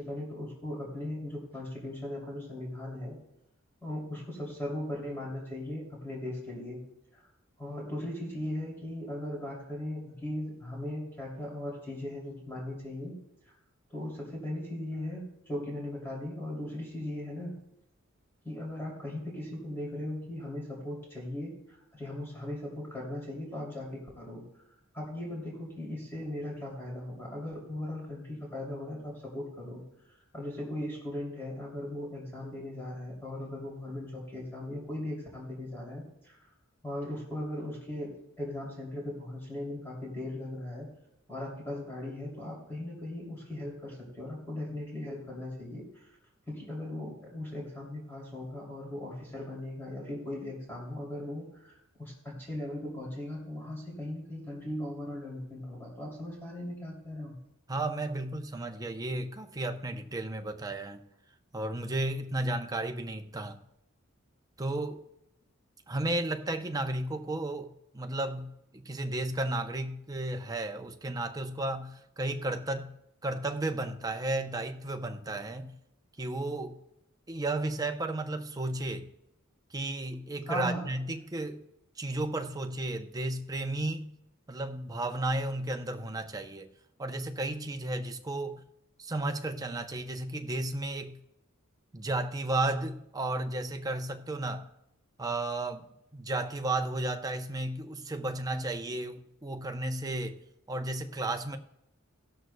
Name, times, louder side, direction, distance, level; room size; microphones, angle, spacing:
voice 1, 0.1-3.2 3.8-6.8 7.1-7.2 7.6-13.2 13.9-17.5 18.4-24.4 24.9-29.8 30.3-36.4 36.8-38.1 38.4-40.9 41.3-46.1 46.5-57.3 80.5-80.9, left 1 dB, 10° left, 2.8 m, -38 dB
voice 2, 57.7-61.0 61.5-63.6 64.6-65.0 65.9-72.9 73.2-75.7 76.2-76.8 77.3-79.1 79.7-81.6 82.0-84.1 84.5-86.7 87.0-88.6 89.0-91.2 91.9-94.7 95.2-100.4 100.7-101.6, right 2 dB, 15° right, 0.6 m, -33 dB
16.0 x 12.5 x 2.2 m
head